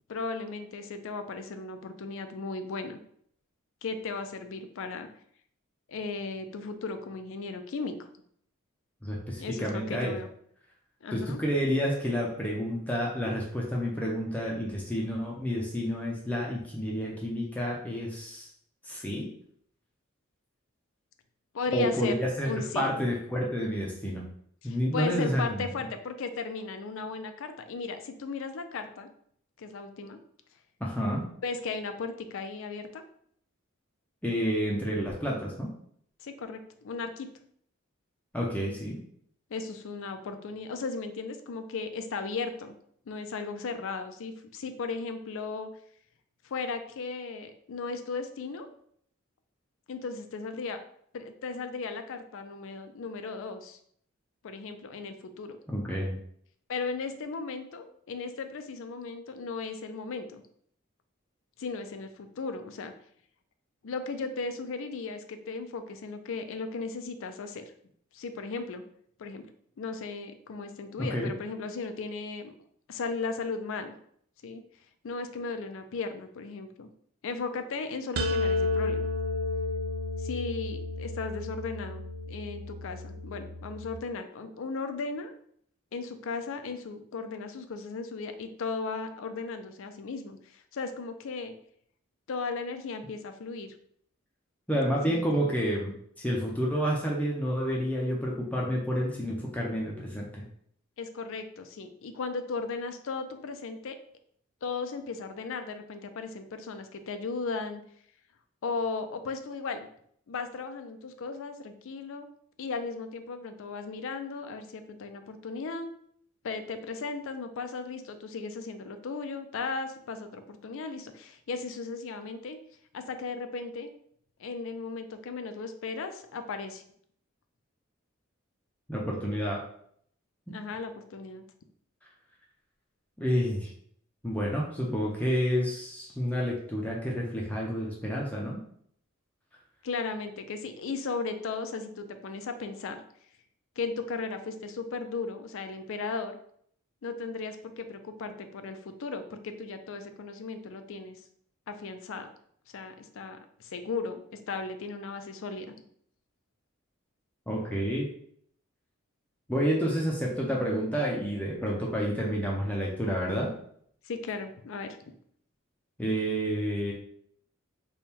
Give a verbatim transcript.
probablemente se te va a parecer una oportunidad muy buena que te va a servir para eh, tu futuro como ingeniero químico. O sea, Eso es lo específicamente que yo ahí. veo. Entonces, ¿tú Ajá. creerías que la pregunta, la respuesta a mi pregunta, mi destino, mi destino es la ingeniería química, es sí? Podría ¿O podría ser un ser sí. parte de, fuerte de mi destino? Ni- no Puede ser parte necesariamente. fuerte porque termina en una buena carta. Y mira, si tú miras la carta, que es la última, Ajá. ves que hay una puertica ahí abierta. Eh, entre las plantas, ¿no? Sí, correcto. Un arquito. Ok, sí. Eso es una oportunidad. O sea, si me entiendes, como que está abierto, no es algo cerrado. Si, si por ejemplo, fuera que no es tu destino, entonces te saldría, pre- te saldría la carta número, número dos, por ejemplo, en el futuro. Ok. Pero en este momento, en este preciso momento, no es el momento, sino es en el futuro. O sea, lo que yo te sugeriría es que te enfoques en lo que, en lo que necesitas hacer. Si, por ejemplo, por ejemplo, no sé cómo esté en tu Ok. vida, pero por ejemplo, si uno tiene sal- la salud mal, ¿sí? No es que me duele una pierna, por ejemplo. Enfócate en solucionar ese problema. Si estás desordenado en tu casa, bueno, vamos a ordenar. Un- Uno ordena en su casa, en su, ordena sus cosas en su vida y todo va ordenándose a sí mismo. O sea, es como que toda la energía empieza a fluir. O sea, más ¿Sí me bien como entiendes? que si el futuro va a estar bien, no debería yo preocuparme por él, sino enfocarme en el presente. Es correcto, sí. Y cuando tú ordenas todo tu presente, todo se empieza a ordenar. De repente aparecen personas que te ayudan o, o pues tú igual vas trabajando en tus cosas tranquilo y al mismo tiempo de pronto vas mirando a ver si de pronto hay una oportunidad. pe- Te presentas, no pasas, listo, tú sigues haciendo lo tuyo, das, pasa otra oportunidad, listo. Y así sucesivamente hasta que de repente, en el momento que menos lo esperas, aparece. La oportunidad. Ajá, la oportunidad. Y bueno, supongo que es una lectura que refleja algo de esperanza, ¿no? Claramente que sí. Y sobre todo, o sea, si tú te pones a pensar que en tu carrera fuiste súper duro, o sea, el emperador, no tendrías por qué preocuparte por el futuro, porque tú ya todo ese conocimiento lo tienes afianzado, o sea, está seguro, estable, tiene una base sólida. Ok. Voy entonces a hacerte otra pregunta y de pronto ahí terminamos la lectura, ¿verdad? Sí, claro. A ver, Eh,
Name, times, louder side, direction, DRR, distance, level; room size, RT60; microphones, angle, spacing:
voice 1, 0.1-3.0 3.8-5.1 5.9-8.1 9.4-10.3 11.0-11.4 21.5-22.1 22.4-22.9 24.6-29.1 29.6-30.2 31.4-33.0 36.2-37.3 39.5-42.8 43.1-45.7 46.4-48.7 49.9-50.8 51.1-53.8 54.4-55.6 56.7-60.4 61.6-62.9 63.8-67.6 68.1-68.8 69.2-69.4 69.8-72.5 72.9-74.0 74.4-74.6 75.0-76.9 77.2-79.0 80.2-85.3 85.9-91.5 92.3-93.7 95.0-95.5 101.0-104.0 104.6-107.8 108.6-109.9 110.3-112.3 112.6-115.9 116.4-122.6 122.9-123.9 124.4-126.8 130.5-131.4 139.8-143.0 143.8-146.4 147.0-151.2 151.7-152.3 152.7-154.2 154.5-155.7 164.0-165.0, left 4 dB, 65° left, 8 dB, 0.4 m, -36 dB
voice 2, 9.0-10.2 11.1-18.5 18.8-19.3 21.7-24.2 24.6-25.7 30.8-31.2 34.2-35.7 38.3-39.0 55.7-56.2 71.0-71.3 94.7-100.4 128.9-129.6 133.2-133.7 134.2-138.6 157.5-158.1 159.5-163.5 166.0-166.9, equal, 5° left, -3 dB, 0.6 m, -29 dB
sound 1, 78.2-84.0, left 2 dB, 50° right, 0.4 m, -32 dB
3.4 x 2.3 x 4.3 m, 0.65 s
head